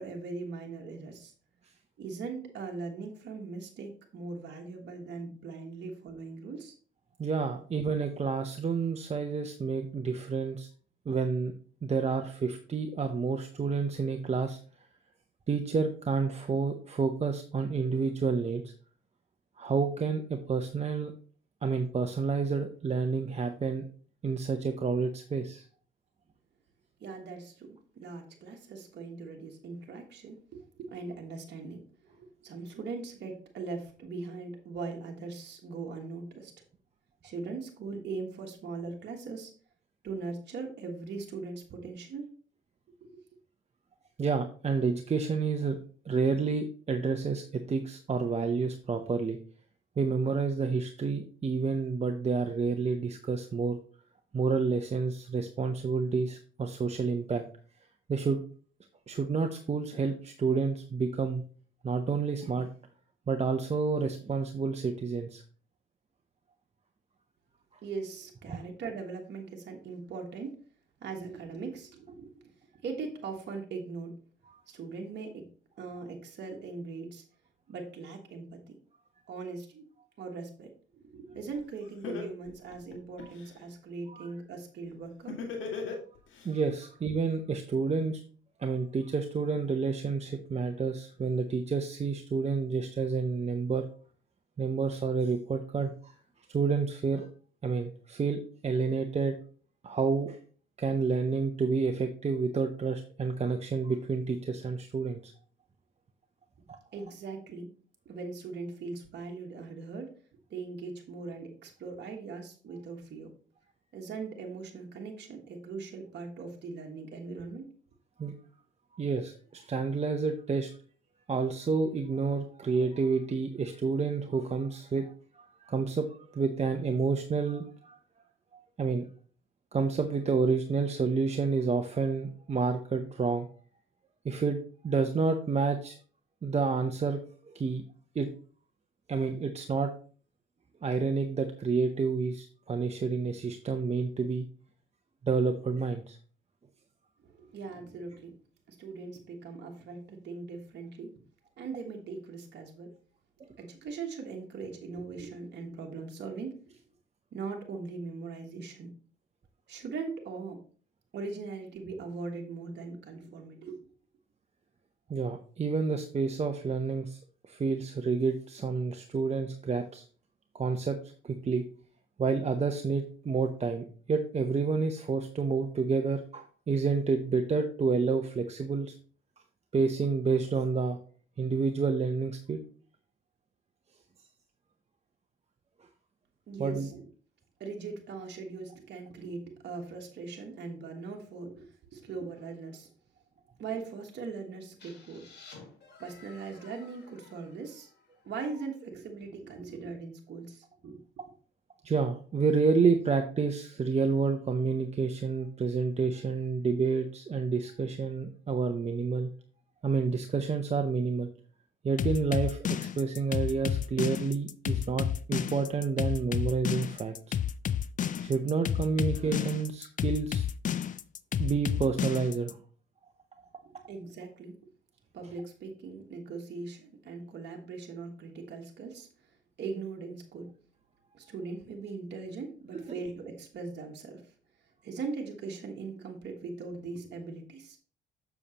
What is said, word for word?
a very minor errors. Isn't uh, learning from mistake more valuable than blindly following rules? Yeah, even a classroom sizes make difference when there are fifty or more students in a class. Teacher can't fo- focus on individual needs. How can a personal, I mean personalized learning happen in such a crowded space? Yeah, that's true. Large classes going to reduce interaction and understanding. Some students get left behind while others go unnoticed. Shouldn't school aim for smaller classes to nurture every student's potential? Yeah, and education is rarely addresses ethics or values properly. We memorize the history even, but they are rarely discuss more moral lessons, responsibilities, or social impact. They should should not schools help students become not only smart but also responsible citizens? Yes, character development is as important as academics, yet it often ignored. Student may uh, excel in grades but lack empathy, honesty, or respect. Isn't creating good humans as important as creating a skilled worker? Yes, even a student, I mean, teacher student relationship matters when the teachers see students just as a number, numbers or a report card. Students feel, I mean, feel alienated. How can learning to be effective without trust and connection between teachers and students? Exactly. When student feels valued and heard, they engage more and explore ideas without fear. Isn't emotional connection a crucial part of the learning environment? Yes, standardized tests also ignore creativity. A student who comes with comes up with an emotional I mean, comes up with the original solution is often marked wrong. If it does not match the answer key, it I mean it's not ironic that creative is punished in a system meant to be developed minds. Yeah, absolutely. Students become afraid to think differently and they may take risk as well. Education should encourage innovation and problem solving, not only memorization. Shouldn't uh, originality be awarded more than conformity? Yeah, even the space of learning s- feels rigid. Some students grasp concepts quickly, while others need more time. Yet everyone is forced to move together. Isn't it better to allow flexible pacing based on the individual learning speed? What? Yes, rigid uh, schedules can create uh, frustration and burnout for slower learners, while faster learners get bored. Personalized learning could solve this. Why isn't flexibility considered in schools? Yeah, we rarely practice real world communication, presentation, debates, and discussion. Our minimal, I mean, discussions are minimal. Yet in life, expressing ideas clearly is not important than memorizing facts. Should not communication skills be personalized? Exactly. Public speaking, negotiation, and collaboration are critical skills ignored in school. Students may be intelligent but fail to express themselves. Isn't education incomplete without these abilities?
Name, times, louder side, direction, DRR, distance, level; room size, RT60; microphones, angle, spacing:
voice 1, 0.0-1.3 2.0-6.7 27.0-36.5 37.2-39.5 40.0-42.3 43.0-43.2 67.8-70.6 71.0-72.4 72.8-74.2 74.7-75.5 75.8-77.2 77.7-78.8 79.3-79.9 80.2-85.4 106.9-107.7 108.0-110.1 110.5-113.3 113.9-117.7 147.2-148.4 148.7-151.1 151.6-152.9 153.6-156.7 157.3-158.9 159.7-160.6 161.1-163.8 186.5-187.1 187.6-192.9 193.6-195.3 196.0-197.9 198.2-201.0 223.9-224.6 225.1-229.1 229.6-230.5 231.1-234.3 234.8-237.8, right 4 dB, 60° right, 1 dB, 1.3 m, -40 dB
voice 2, 7.2-10.7 11.1-11.5 11.8-14.6 15.5-18.7 19.6-21.1 21.6-23.9 24.2-25.6 44.2-45.8 46.1-49.4 50.0-53.8 54.3-57.4 58.1-58.4 59.1-61.4 61.8-62.7 63.3-65.4 68.5-68.6 84.1-84.3 86.4-88.2 88.6-93.8 94.6-96.1 96.5-97.3 97.6-99.4 99.8-100.4 100.8-105.3 106.7-106.8 118.2-118.3 118.9-120.7 121.3-128.0 128.5-129.0 129.7-133.5 134.2-134.6 134.8-136.0 136.4-137.2 137.5-137.8 138.1-138.3 139.1-139.9 140.8-144.5 145.2-146.2 153.4-153.5 165.1-167.2 167.5-170.0 170.5-171.0 171.2-171.6 172.2-178.9 179.7-181.0 181.4-182.6 186.6-186.9 201.8-209.3 209.8-211.3 211.8-217.4 218.2-220.4 221.4-222.6 232.9-233.0, right 5 dB, 35° right, 5 dB, 0.7 m, -29 dB
Laughter, 81.5-81.6 82.0-83.5 85.3-86.5, left 5 dB, 75° left, 1.9 m, -36 dB
sound 1, 194.8-198.5, left 4 dB, 60° left, 2.4 m, -54 dB
sound 2, 212.0-222.5, left 9 dB, 40° left, 0.4 m, -30 dB
7.0 x 6.8 x 2.9 m, 0.41 s
cardioid pair, 90°, 20 cm